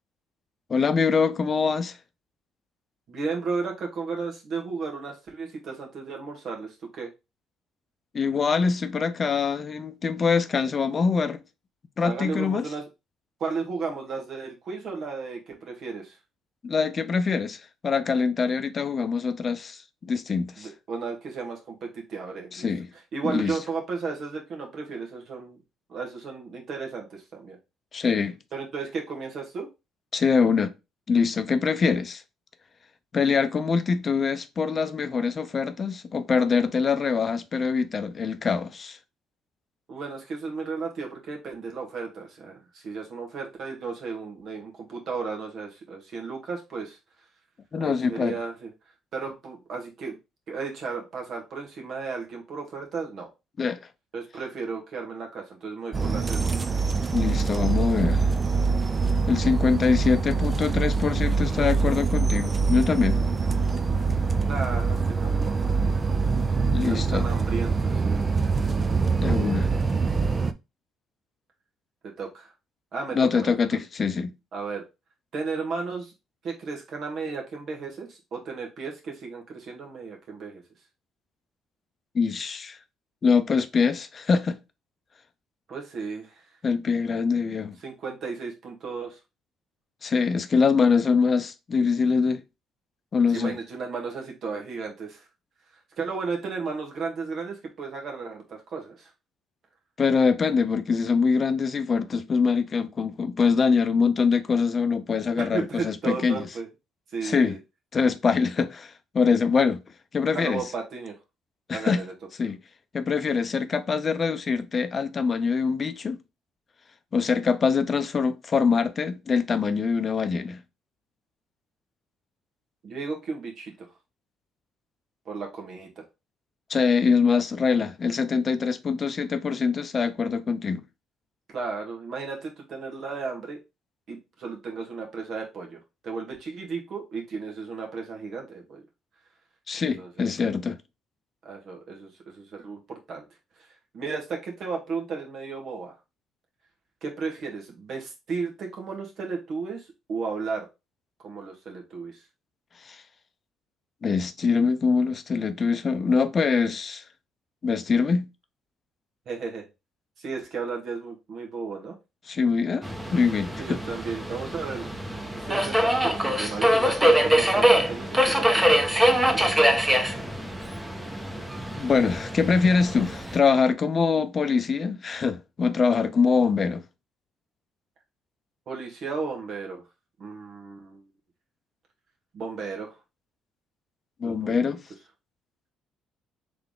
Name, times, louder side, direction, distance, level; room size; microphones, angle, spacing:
voice 1, 0.7-2.0 8.1-11.4 12.0-12.6 16.6-20.7 22.5-22.9 23.2-23.5 27.9-28.4 30.1-30.7 31.1-32.2 33.1-39.0 47.7-48.4 53.6-53.9 57.1-58.3 59.3-63.2 66.7-67.3 69.2-69.7 73.1-74.3 82.1-82.8 83.2-84.6 86.6-87.8 90.0-92.4 93.1-93.6 100.0-106.4 107.2-107.6 107.9-109.8 110.1-110.6 111.7-112.0 112.4-112.6 112.9-116.2 117.1-120.6 126.7-130.8 139.7-140.8 152.8-153.0 154.0-157.0 157.6-158.3 162.3-163.8 171.7-176.8 184.2-184.8, left 5 dB, 45° left, 0.6 m, -24 dB
voice 2, 3.1-7.1 12.0-12.8 13.4-16.2 20.6-22.7 23.1-25.6 25.9-27.6 28.5-29.7 39.9-47.0 47.8-48.7 49.1-50.1 50.5-53.3 54.1-56.7 64.5-65.9 66.9-68.2 72.2-72.5 72.9-73.6 74.5-74.8 75.3-76.1 76.4-80.6 85.7-86.4 87.8-89.2 93.3-95.3 96.0-99.1 105.4-106.7 107.1-107.6 110.3-111.1 111.7-112.1 122.8-123.9 125.2-126.0 131.5-133.6 134.1-135.8 136.0-138.8 140.0-140.3 141.4-143.2 143.6-145.9 147.0-150.7 151.2-152.3 159.2-159.6 160.2-161.9 163.6-164.9 165.3-168.8 169.3-169.6 178.7-179.8 180.2-181.0 182.3-183.0 184.2-184.8, right 4 dB, 60° right, 1.6 m, -34 dB
sound 1, 55.9-70.5, right 4 dB, 35° right, 0.5 m, -24 dB
Subway metro underground, 162.8-173.4, equal, 10° right, 0.9 m, -24 dB
3.8 x 3.4 x 3.6 m
supercardioid pair, 60°, 0 cm